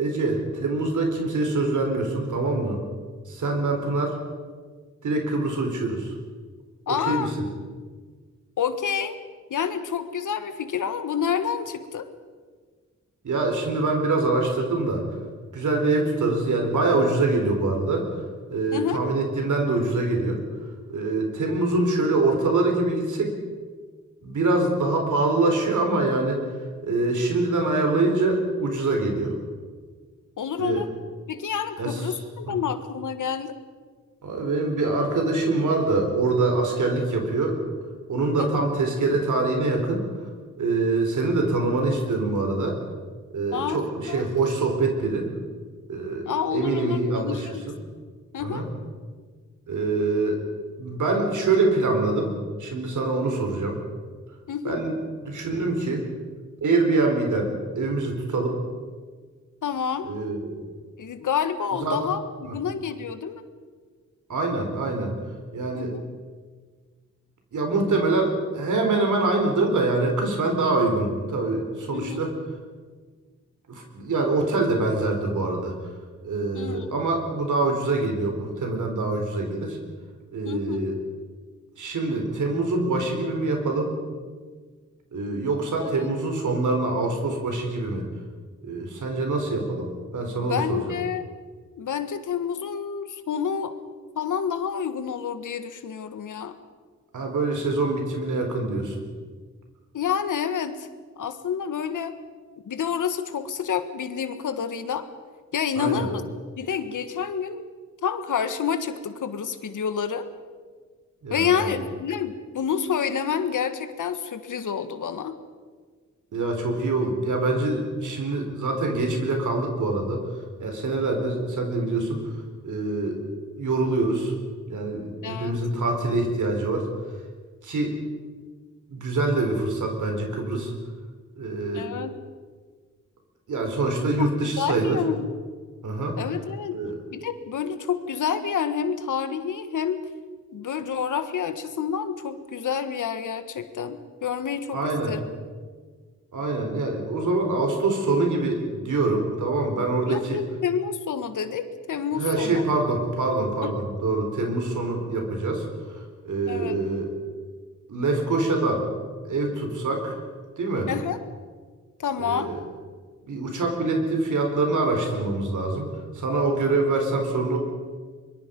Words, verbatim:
Ece, Temmuz'da kimseye söz vermiyorsun, tamam mı? Sen, ben, Pınar direkt Kıbrıs'a uçuyoruz. Okey Aa, misin? okey. Yani çok güzel bir fikir ama bu nereden çıktı? Ya şimdi ben biraz araştırdım da güzel bir ev tutarız. Yani bayağı ucuza geliyor bu arada. Hı Ee, hı. tahmin ettiğimden de ucuza geliyor. Ee, Temmuz'un şöyle ortaları gibi gitsek biraz daha pahalılaşıyor ama yani e, şimdiden ayarlayınca ucuza geliyor. Olur olur. Ee, Peki yani ya Kıbrıs nereden aklına geldi? Benim bir arkadaşım var da orada askerlik yapıyor. Onun da Hı. tam tezkere tarihine yakın. Ee, seni de tanımanı istiyorum bu arada. Ee, Aa, çok şey süper. hoş sohbet biri. Aa, Ee, olur eminim olur iyi konuşuruz. anlaşırsın. Hı hı. Aha. Ee, Ben şöyle planladım. Şimdi sana onu soracağım. Hı hı. Ben düşündüm ki Airbnb'den evimizi tutalım. Tamam. Ee, E, Galiba o daha zaten uyguna geliyor değil mi? aynen aynen. Yani ya muhtemelen hemen hemen aynıdır da yani kısmen daha uygun. Tabii Hı sonuçta hı. yani otel de benzerdir bu arada. Ee, Hı Ama bu daha ucuza geliyor. Muhtemelen daha ucuza gelir. hı. Hı. Ee, Şimdi Temmuz'un başı gibi mi yapalım? Ee, yoksa Temmuz'un sonlarına Ağustos başı gibi mi? Ee, sence nasıl yapalım? Ben sana onu soracağım. Bence bence Temmuz'un sonu falan daha uygun olur diye düşünüyorum ya. Ha, böyle sezon bitimine yakın diyorsun. Yani evet. Aslında böyle bir de orası çok sıcak bildiğim kadarıyla. Ya inanır mısın? Aynen. Bir de geçen gün tam karşıma çıktı Kıbrıs videoları. Ve Ya yani ne- bunu söylemen gerçekten sürpriz oldu bana. ya çok iyi oldu. Ya bence şimdi zaten geç bile kaldık bu arada. Ya senelerdir sen de biliyorsun e, yoruluyoruz. Yani Evet. hepimizin tatile ihtiyacı var. Ki güzel de bir fırsat bence Kıbrıs. E, Evet. Yani sonuçta Çok yurt dışı güzel bir sayılır. yer. Aha. Evet evet. E, Bir de böyle çok güzel bir yer. Hem tarihi hem böyle coğrafya açısından çok güzel bir yer gerçekten. Görmeyi çok isterim. aynen. Aynen. Yani o zaman Ağustos sonu gibi diyorum. Tamam mı? Ben Yok oradaki yok, Temmuz sonu dedik. Temmuz ha, şey sonu. pardon pardon Hı, pardon doğru Temmuz sonu yapacağız. Ee, evet. Lefkoşa'da ev tutsak değil mi? Hı hı, tamam. Ee, Bir uçak bileti fiyatlarını araştırmamız lazım. Sana o görev versem sorun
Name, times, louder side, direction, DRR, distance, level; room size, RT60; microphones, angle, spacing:
voice 1, 0.0-2.8 3.3-4.2 5.0-6.2 6.9-7.3 13.2-15.0 15.5-18.2 18.5-20.4 20.9-23.3 24.2-26.4 26.8-29.4 30.6-30.8 31.8-32.0 32.4-32.6 34.2-37.6 38.1-40.0 40.6-42.8 43.3-45.3 45.9-46.2 46.5-47.5 48.4-48.6 49.7-50.4 50.8-53.8 54.6-54.9 55.2-56.0 56.6-57.5 57.8-58.6 60.0-60.6 61.7-62.0 62.4-62.5 64.3-65.1 65.5-65.9 67.5-72.3 73.7-75.7 76.2-79.8 80.3-80.9 81.8-83.9 85.1-88.1 88.6-90.9 97.1-99.1 105.8-106.1 111.2-111.8 116.3-120.2 120.6-122.2 122.6-123.1 123.6-124.3 124.7-126.9 127.6-128.0 128.9-130.7 131.4-131.9 133.5-135.0 135.8-136.2 136.7-137.0 144.7-145.1 146.3-150.4 152.1-155.6 156.2-157.1 157.9-158.9 159.2-160.2 160.6-160.9 162.2-162.6 163.3-165.9 166.1-167.6, right 3 dB, 80° right, 3 dB, 4.4 m, -25 dB
voice 2, 6.9-7.3 8.6-9.2 9.5-12.1 18.7-19.0 30.4-30.9 31.3-33.5 38.4-38.6 43.5-43.8 44.1-44.2 46.2-47.7 48.3-48.6 54.5-54.8 59.6-60.1 61.0-63.4 65.7-66.0 71.9-72.2 76.5-76.9 80.4-80.9 85.8-86.4 90.4-91.2 91.7-93.7 94.1-96.5 99.9-100.9 101.2-102.1 102.7-105.1 105.5-106.2 106.6-107.7 108.0-110.3 111.3-115.4 125.2-125.6 131.7-132.2 134.2-135.4 136.2-136.8 137.1-140.0 140.5-145.2 150.1-152.6 153.6-153.7 156.5-156.8 160.9-161.2 162.0-162.5, left 7 dB, 90° left, 10 dB, 1.6 m, -28 dB
23.5 x 23.5 x 5.4 m, 1.5 s
wide cardioid pair, 120°, 30 cm